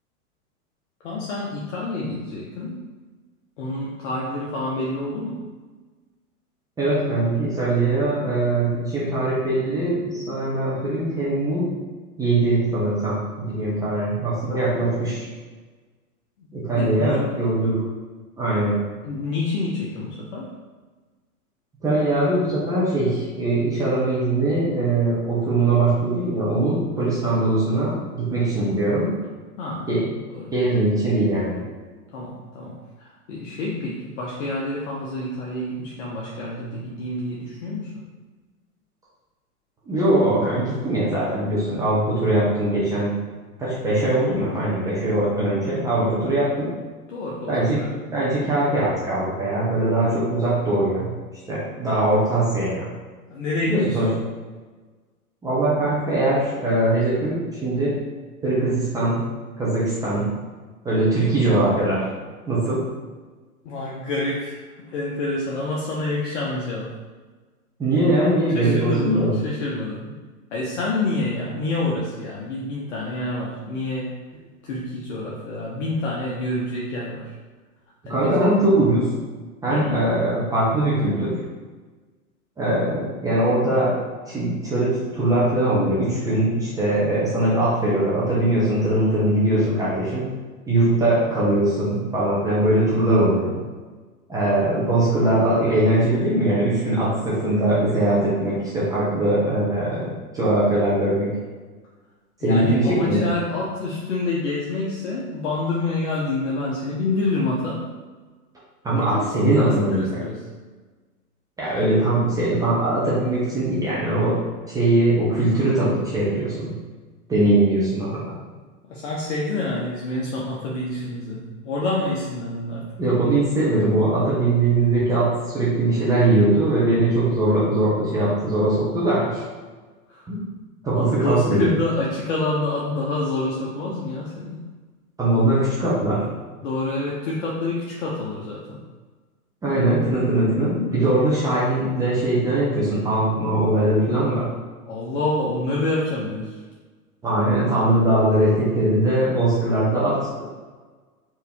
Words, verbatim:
Kaan sen İtalya'ya gidecektin. Onun tarihleri falan belli oldu mu? Evet kanki İtalya'ya e, gideceğim tarih belli. Sana söyleyeyim Temmuz yedi sanırsam gideceğim tarih. Aslında yaklaşmış İtalya'ya Temmuz. yolculuk. Aynen. Niçin gidecektin bu sefer? İtalya abi bu sefer şey e, iş arama izni e, oturumuna başvuracağım ya onun polis randevusuna gitmek için gidiyorum. Ha, Ge e, Geri dönüş için değil yani. tamam tamam. E, Şey peki başka yerlere falan hazır İtalya'ya gitmişken başka yerlere de gideyim diye düşünüyor musun? Yo kanka gittim ya zaten biliyorsun Avrupa turu yaptım geçen kaç beş ay oldu mu? Aynen beş ay önce Avrupa turu yaptım. Doğru doğru Bence yani. bence kafi artık Avrupa ya. Böyle daha çok uzak doğuya. İşte daha Orta Asya'ya. Nereye Biliyorsun sonuç. gideceksin? Vallahi kanka eğer e, hedefim şimdi Kırgızistan, Kazakistan, böyle Türkiye coğrafyalar. Nasıl? Vay garip, enteresan ama sana yakışan bir cevap. Niye ya? Niye garip Şaşırdım, olsun ki? şaşırmadım. Hayır, sen niye ya? Niye orası yani? Bin, bin tane yer var. Niye Türkiye coğrafyalar? Bin tane görülecek yer var. Yani Kanka hem mesela çok ucuz hem hmm, e, farklı bir kültür. E, Yani orada ç- şöyle t- turlar falan oluyor. Üç gün işte e, sana bir at veriyorlar. Ata biniyorsun tırın tırın gidiyorsun kardeşim. Yurtta kalıyorsun falan filan böyle turlar oluyor. E, Bozkırlar'da eğlenceli değil mi? Yani üç gün at sırtında seyahat etmek, işte farklı e, coğrafyalar görmek. Senin yani ilgini çekmiyor amaç mu? eğer at üstünde gezmekse Bandırma'ya geldiğinde ben seni bindiririm ata. Ama at Gideriz senin atını atın olacak. gösteririz. Ya öyle tam şey, ba- ata binmek için değil yani o şeyi, o kültürü tadı şey yapıyorsun. Deneyimliyorsun orada. Sen sevdin herhalde bizim en son ata binişimizi. Oradan mı esinlendin artık? Yok onu hiç sevmedim. O ata bindiğimizdeki at sürekli bir şeyler yiyordu ve beni çok zorla, zor şey yaptı, zora soktu da Abi kafası kalkmıyor. Bozkır'da açık alanda at daha zora sokmaz mı ya seni? Ama onlar küçük atlar. Doğru, evet, Türk atları küçük at olur zaten. Aynen tının tının tının. Bir de orada Şahin'de şey falan yapıyorsun. Av ma olayları falan var. Allah Allah, onları da yapacağım diyorsun. Aynen Tanrı Dağları eteklerinde Bozkırlar'da at.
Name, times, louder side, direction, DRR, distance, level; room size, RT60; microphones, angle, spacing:
voice 1, 1.0-2.8 3.6-5.4 16.4-16.5 16.8-17.5 19.0-20.5 29.6-29.9 30.3-30.5 32.1-38.0 47.1-47.9 53.3-54.1 63.6-64.6 64.9-67.0 68.5-70.2 70.5-74.1 74.6-77.4 78.1-78.5 79.7-80.1 102.4-107.9 109.0-110.5 118.9-123.0 125.9-126.0 130.1-130.3 130.9-134.7 136.6-138.8 141.3-141.5 144.9-146.6, left 2 dB, 50° left, -4 dB, 0.9 m, -28 dB
voice 2, 6.8-11.7 12.2-15.3 16.5-17.8 18.4-18.8 21.8-29.1 29.9-30.0 30.5-31.6 39.9-43.1 43.6-46.7 47.5-47.8 48.1-51.1 51.5-52.9 53.6-54.1 55.4-58.0 58.4-59.3 59.6-60.3 60.8-62.0 62.5-62.8 67.8-69.4 78.1-79.1 79.6-81.4 82.6-90.3 90.7-93.6 94.3-101.3 102.4-103.3 108.8-110.1 111.6-114.4 114.7-116.8 117.3-118.3 123.0-129.4 130.3-130.4 130.8-131.6 135.2-136.2 139.6-144.5 147.2-150.5, right 1 dB, 10° right, -8 dB, 0.6 m, -21 dB
4.7 x 2.7 x 3.5 m, 1.3 s
hypercardioid pair, 125°, 46 cm